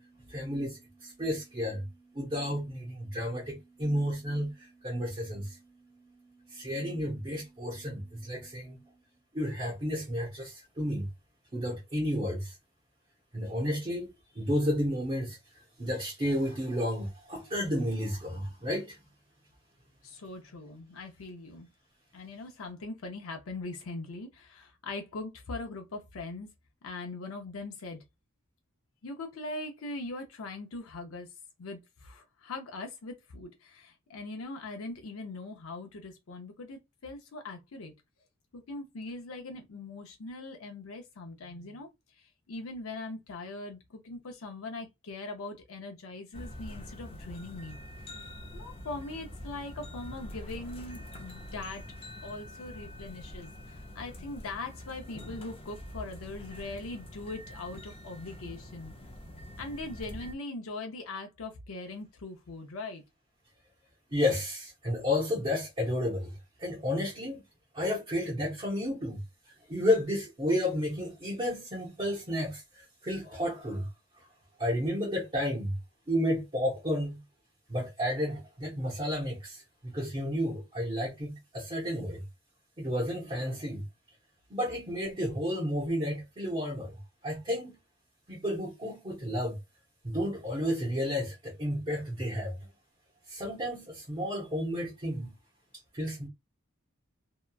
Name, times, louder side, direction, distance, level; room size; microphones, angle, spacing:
voice 1, 0.0-8.9 9.3-11.0 11.5-12.6 13.3-14.1 14.3-15.4 15.8-19.0 64.1-66.3 66.6-67.4 67.7-69.2 69.7-73.9 74.6-75.8 76.1-77.2 77.7-82.2 82.8-83.9 84.5-87.7 88.3-89.6 90.0-92.6 93.3-95.3 95.9-96.3, left 1 dB, 30° right, 0.8 m, -32 dB
voice 2, 20.0-21.7 22.1-26.5 26.8-28.0 29.0-31.3 31.6-37.9 38.5-41.9 42.2-47.8 48.5-51.8 52.2-58.9 59.6-63.0, left 2 dB, 75° left, 0.6 m, -41 dB
sound 1, 46.3-60.3, left 1 dB, 25° left, 0.5 m, -45 dB
2.8 x 2.2 x 2.3 m
head